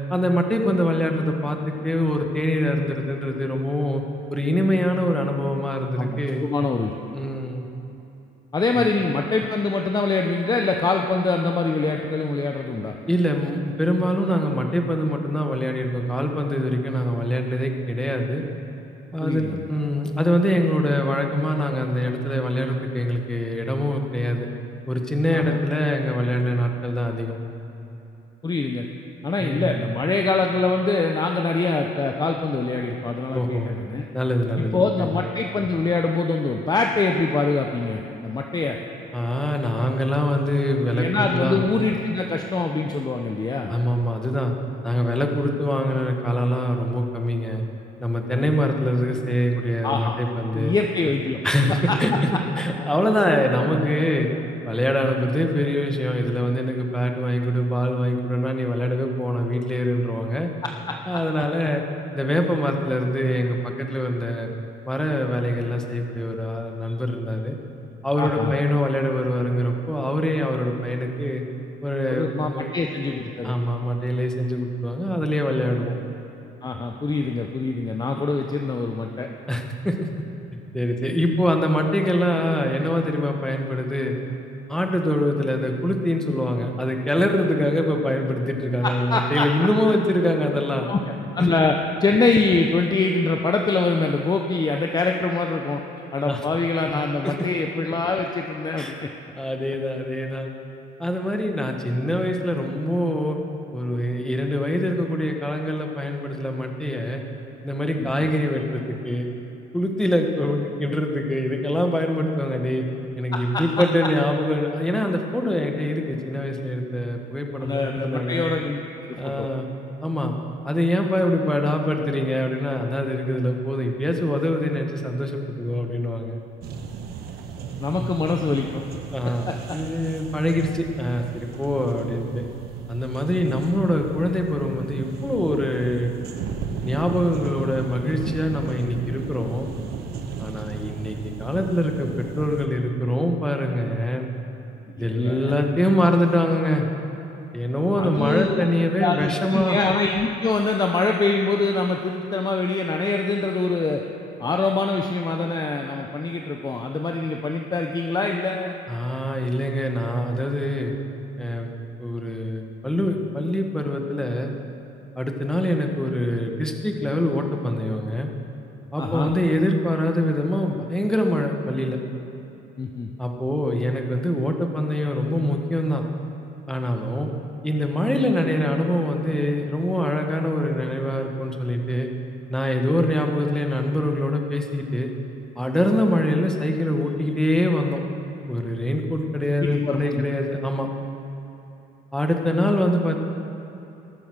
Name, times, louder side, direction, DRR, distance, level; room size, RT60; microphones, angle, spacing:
voice 1, 0.1-4.0 4.3-6.4 7.1-7.7 8.7-8.8 13.1-18.4 19.1-24.5 24.9-27.4 29.4-29.7 33.3-33.7 34.1-35.2 39.1-41.6 43.7-44.5 44.8-47.6 48.0-50.7 51.4-52.3 52.6-54.3 54.6-60.5 61.1-61.8 62.1-64.5 64.9-67.6 68.0-71.4 71.8-72.7 73.4-75.9 79.5-80.1 80.7-84.1 84.7-90.9 96.2-96.4 97.2-97.5 98.7-98.9 99.4-100.5 101.0-103.4 103.7-107.2 107.6-109.3 109.7-112.8 113.2-118.5 119.2-119.7 120.0-120.3 120.6-126.4 128.0-128.1 129.1-132.5 132.9-136.1 136.8-139.7 140.4-144.3 145.0-146.9 147.5-149.8 158.9-160.9 161.4-161.7 162.0-164.5 165.2-168.3 168.9-172.0 173.2-176.1 176.7-177.3 177.6-182.1 182.5-185.1 185.5-188.0 188.5-190.9 192.1-193.2, left 1 dB, 5° left, 2 dB, 1.6 m, -24 dB
voice 2, 6.0-6.9 8.5-12.9 19.2-19.7 25.3-25.6 28.4-28.8 29.2-34.1 34.6-38.8 40.9-43.7 48.3-48.5 49.8-50.2 50.5-51.4 51.9-52.0 52.8-52.9 60.6-60.9 68.2-68.5 72.1-73.5 76.6-79.3 88.8-89.5 90.8-91.0 91.3-91.7 92.0-95.8 96.1-99.1 108.0-108.3 113.3-113.6 117.6-119.5 127.8-128.8 129.5-129.6 133.4-133.6 145.0-145.5 148.0-148.7 148.9-154.0 154.4-158.8 169.0-169.3 172.8-173.1 189.6-190.3, left 3 dB, 25° left, 3 dB, 0.8 m, -24 dB
sound 1, 126.6-142.7, right 6 dB, 70° right, 1.2 m, -35 dB
21.0 x 7.1 x 6.3 m, 2.9 s
cardioid pair, 110°, 17 cm